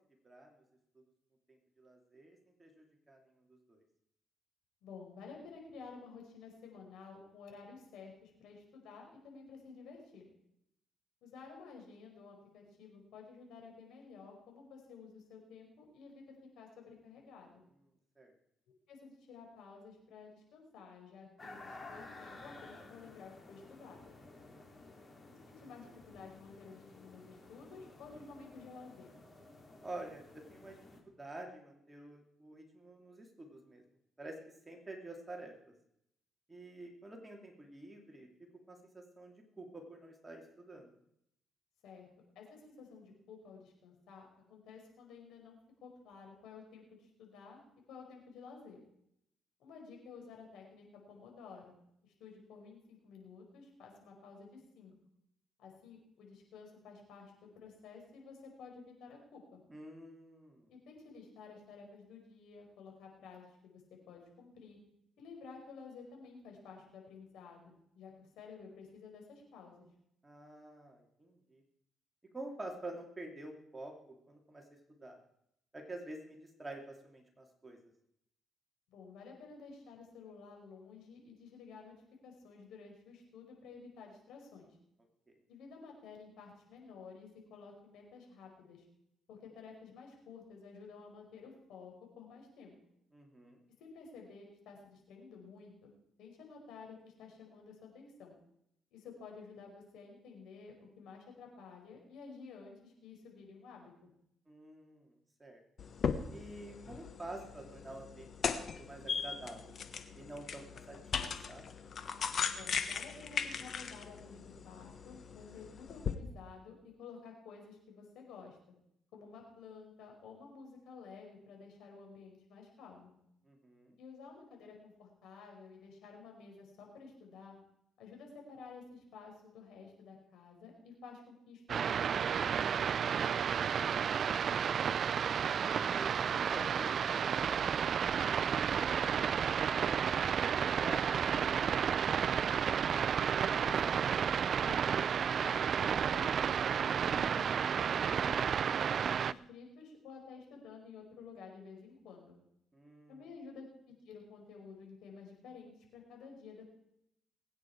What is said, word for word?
equilibrar meus estudos com o tempo de lazer sem prejudicar nenhum dos dois? Bom, vale a pena criar uma rotina semanal com horários certos para estudar e também para se divertir. Usar uma agenda ou um aplicativo pode ajudar a ver melhor como você usa o seu tempo e evita ficar sobrecarregado. Hum, certo. Esqueça de tirar pausas para descansar, já que depois é importante para lembrar o que foi estudado. Sente mais dificuldade em manter o ritmo nos estudos ou nos momentos de lazer? Olha, eu tenho mais dificuldade em manter o, o ritmo nos estudos mesmo. Parece que sempre adio as tarefas. E quando eu tenho tempo livre, fico com a sensação de culpa por não estar estudando. Certo. Essa sensação de culpa ao descansar acontece quando ainda não ficou claro qual é o tempo de estudar e qual é o tempo de lazer. Uma dica é usar a técnica Pomodoro. Estude por vinte e cinco minutos, faça uma pausa de cinco. Assim, o descanso faz parte do processo e você pode evitar a culpa. Hum, E tente listar as tarefas do dia, colocar prazos que você pode cumprir e lembrar que o lazer também faz parte do aprendizado, já que o cérebro precisa dessas pausas. ah, entendi. E como faço para não perder o foco quando começo a estudar? Já que às vezes me distraio facilmente com as coisas. Bom, vale a pena deixar o celular longe e desligar notificações durante o estudo para evitar distrações. Ok. Divida a matéria em partes menores e coloque metas rápidas, porque tarefas mais curtas ajudam a manter o foco por mais tempo. E Uhum. se perceber que está se distraindo muito, tente anotar o que está chamando a sua atenção. Isso pode ajudar você a entender o que mais te atrapalha e agir antes que isso vire um hábito. Hum, certo. E como faço para tornar o ambiente de estudo mais agradável e não tão cansativo, sabe? Bom, vale a pena deixar mudar a luz do quarto, manter tudo organizado e colocar coisas que você gosta, como uma planta ou uma música leve para deixar o ambiente mais calmo. Uhum. E usar uma cadeira confortável e deixar uma mesa só para estudar ajuda a separar esse espaço do resto da casa e faz com que estudo fique mais leve. Escritos ou até estudando em outro lugar de vez em quando. Também Hum, ajuda a dividir o conteúdo em temas diferentes para cada dia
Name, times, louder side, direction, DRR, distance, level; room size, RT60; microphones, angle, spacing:
voice 1, 1.8-3.2 3.5-3.8 18.2-18.3 24.5-24.9 29.8-30.8 31.2-33.8 34.2-34.4 34.7-35.5 36.5-38.3 38.7-41.0 59.7-60.7 70.2-71.6 72.3-74.6 75.0-75.2 75.7-77.8 93.1-93.6 104.5-105.1 105.4-105.6 106.3-108.3 108.7-109.8 110.1-111.6 123.4-124.0 135.7-139.3 139.8-141.6 152.7-153.2, right 2 dB, 20° right, 1 dB, 3.0 m, -49 dB
voice 2, 4.8-10.3 11.2-16.2 16.5-17.6 18.9-24.1 25.5-29.1 41.8-42.1 42.3-47.6 47.9-48.8 49.6-51.7 52.0-54.9 55.6-59.6 60.7-63.8 64.1-64.8 65.2-69.9 78.9-81.9 82.2-84.7 85.5-88.8 89.3-92.7 93.8-95.9 96.2-98.3 98.9-104.1 112.4-118.6 119.1-123.1 124.0-127.6 128.0-133.3 142.3-142.8 143.2-148.6 148.9-152.3 153.1-156.6, left 5 dB, 85° left, 1 dB, 5.0 m, -52 dB
sound 1, 21.4-31.0, left 2 dB, 30° left, 3.1 m, -54 dB
sound 2, 105.8-116.1, left 6 dB, 55° left, 1.3 m, -39 dB
sound 3, 131.7-149.3, right 7 dB, 55° right, 0.4 m, -32 dB
21.5 x 9.5 x 4.8 m, 0.76 s
cardioid pair, 90°, 0 cm